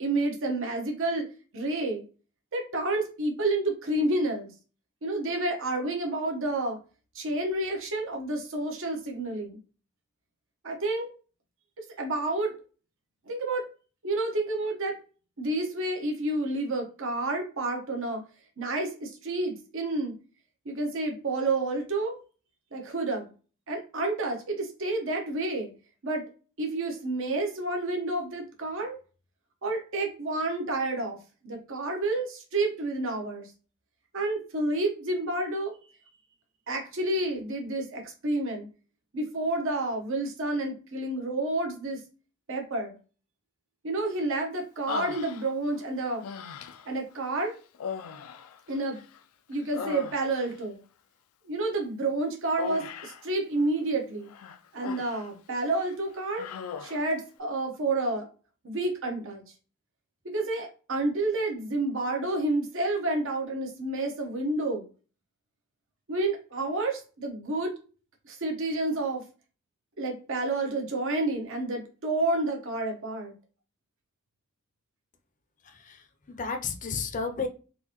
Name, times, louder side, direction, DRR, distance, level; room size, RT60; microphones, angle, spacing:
voice 1, 0.0-1.3 1.5-2.0 2.5-4.5 5.0-6.8 7.1-9.6 10.6-11.1 11.8-12.5 13.3-13.7 14.0-15.0 15.4-18.2 18.6-20.1 20.6-22.2 22.7-23.3 23.7-25.7 26.0-26.2 26.6-29.0 29.6-31.2 31.4-33.5 34.1-35.8 36.7-38.7 39.1-42.0 42.5-42.9 43.8-46.2 46.9-47.6 48.7-49.0 49.5-50.8 51.5-54.3 54.7-56.5 56.8-58.3 58.6-59.4 60.2-64.8 66.1-67.7 68.3-69.2 70.0-73.3, right 2 dB, 65° right, 2 dB, 0.9 m, -29 dB
Human voice, 44.9-45.8 46.2-47.0 47.7-49.2 49.5-50.6 52.6-53.3 54.3-55.3 55.7-55.9 56.3-57.1, left 7 dB, 85° left, 0.4 m, -39 dB
voice 2, 75.6-77.5, left 4 dB, 35° left, 6 dB, 0.5 m, -33 dB
3.8 x 2.6 x 2.9 m, 0.36 s
head